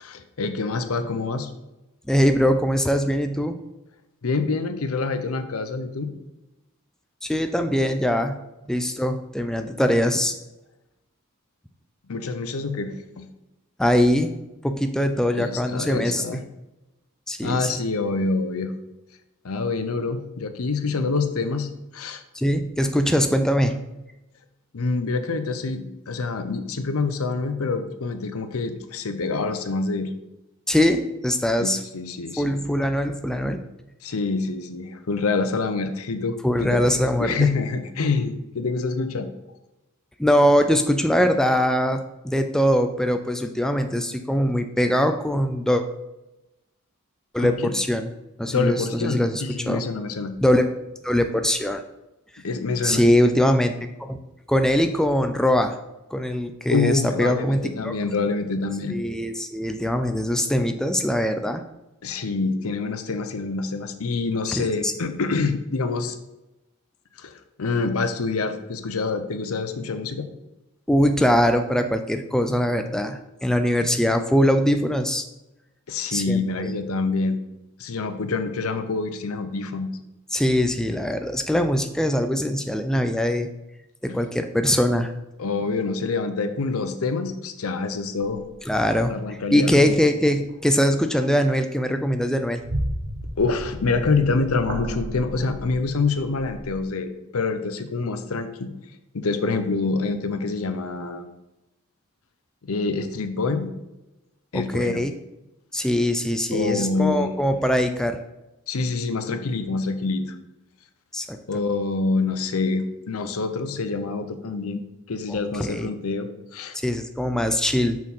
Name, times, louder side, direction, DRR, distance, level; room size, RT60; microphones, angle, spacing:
voice 1, 0.0-1.5 4.2-6.1 12.1-13.2 15.3-16.4 17.4-18.7 19.4-22.2 24.7-30.1 31.6-32.6 34.0-36.8 37.2-39.3 47.4-47.7 48.5-50.3 52.4-53.0 56.7-59.0 62.0-66.2 67.2-70.3 75.9-77.4 77.8-79.9 84.1-84.2 85.4-88.4 89.1-90.0 93.4-98.7 99.1-101.3 102.6-103.7 104.5-105.0 106.5-107.3 108.7-110.4 111.5-114.8 115.1-116.8, left 3 dB, 85° left, 9 dB, 0.7 m, -26 dB
voice 2, 2.1-3.6 7.2-8.4 8.7-10.4 13.8-14.3 14.6-16.2 17.3-17.7 22.3-23.8 30.7-31.8 32.4-33.6 36.4-37.5 40.2-45.8 47.3-48.1 48.4-49.8 50.4-50.7 51.0-51.8 52.8-53.7 54.0-54.2 54.5-55.7 56.1-57.9 58.9-61.6 64.5-64.9 70.9-75.3 76.1-76.7 80.3-83.5 84.0-85.1 88.7-89.1 89.5-92.6 104.5-105.1 105.7-108.2 111.1-111.4 115.3-115.9 116.7-118.0, equal, 5° left, 7 dB, 0.3 m, -22 dB
sound 1, 88.2-88.7 89.8-89.9 90.4-90.7 91.1-91.4 91.9-96.9, right 1 dB, 70° right, 1.2 m, -34 dB
6.1 x 4.4 x 5.5 m, 0.97 s
head